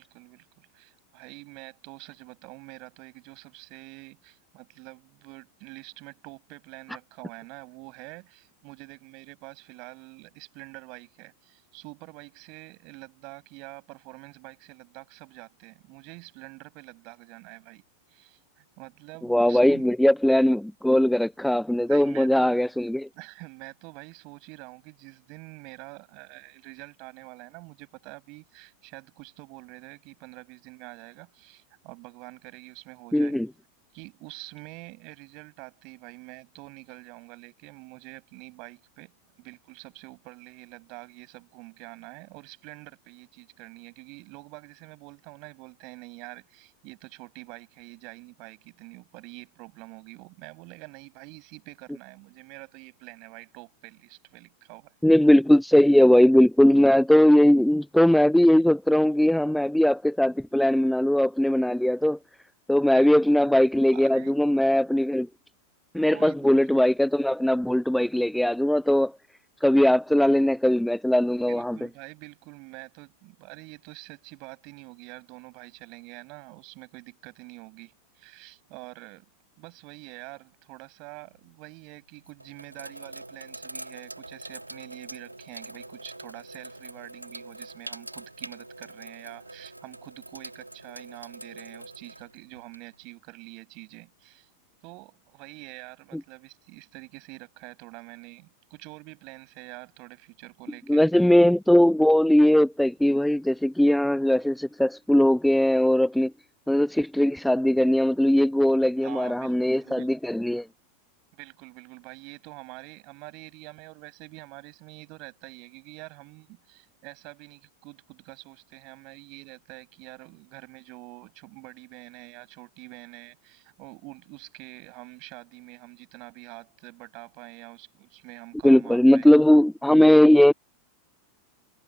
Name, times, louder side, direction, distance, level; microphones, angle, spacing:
voice 1, 0.0-17.8 18.1-19.9 21.9-22.6 23.1-33.4 33.9-54.9 62.9-63.1 63.9-64.3 66.0-66.5 71.5-79.3 79.6-94.5 94.8-101.1 109.0-110.1 111.3-129.3, right 29 dB, 45° right, 6.8 m, -46 dB
voice 2, 19.3-23.1 33.1-33.5 55.0-62.2 62.7-65.3 65.9-69.1 69.6-71.8 100.9-106.3 106.7-110.7 128.6-130.5, left 1 dB, ahead, 0.4 m, -20 dB
Sink (filling or washing), 81.1-81.5 82.1-93.1, right 2 dB, 85° right, 1.8 m, -43 dB
figure-of-eight pair, 90°, 0 cm